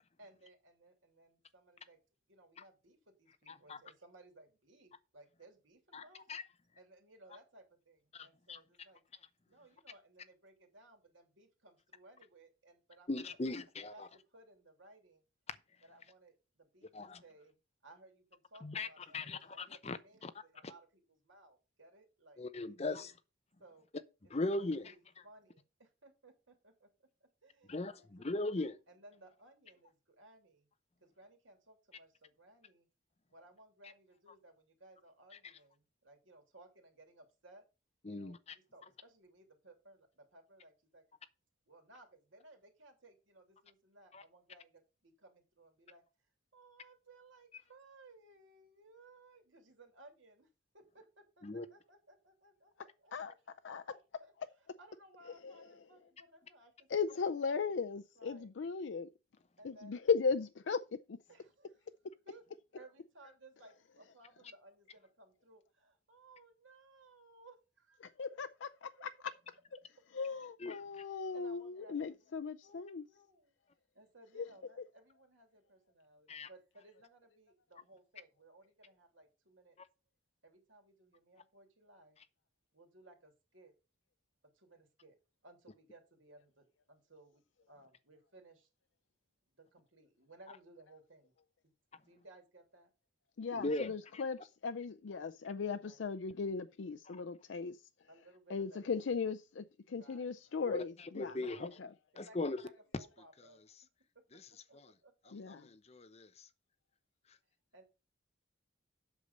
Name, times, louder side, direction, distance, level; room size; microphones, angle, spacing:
voice 1, 0.2-2.0 2.3-6.3 6.8-9.0 9.5-13.6 13.9-15.2 15.8-17.6 17.8-23.1 23.6-23.9 24.6-28.4 28.9-30.7 31.0-32.9 33.3-37.7 38.0-41.0 41.7-46.0 46.5-50.5 50.7-53.3 53.7-58.5 59.6-60.1 61.3-61.9 62.2-62.4 62.8-68.5 68.8-69.0 71.3-73.5 73.9-79.8 80.4-82.2 82.7-83.7 84.5-85.2 85.4-88.7 89.5-91.3 91.6-91.7 92.1-92.9 95.8-96.0 98.1-99.1 100.0-100.4 101.4-101.8 102.2-103.7 104.3-104.4 104.7-105.5 107.7-107.8, right 2 dB, 90° right, 2.9 m, -61 dB
voice 2, 3.5-3.8 5.9-6.0 6.3-6.4 8.1-8.6 13.1-14.1 16.9-17.2 18.6-18.9 19.1-20.3 22.4-23.1 24.3-24.9 27.7-28.8 38.0-38.4 44.1-44.2 51.4-51.7 70.6-70.8 76.3-76.5 93.5-94.2 97.1-97.2 100.7-101.7 102.2-102.6 105.5-106.5, left 2 dB, 35° left, 0.7 m, -39 dB
voice 3, 56.9-59.1 59.6-60.8 68.0-69.3 70.1-73.0 74.3-74.5 93.4-97.8 98.5-101.9 105.3-105.7, left 5 dB, 70° left, 0.4 m, -37 dB
8.1 x 6.6 x 5.3 m
head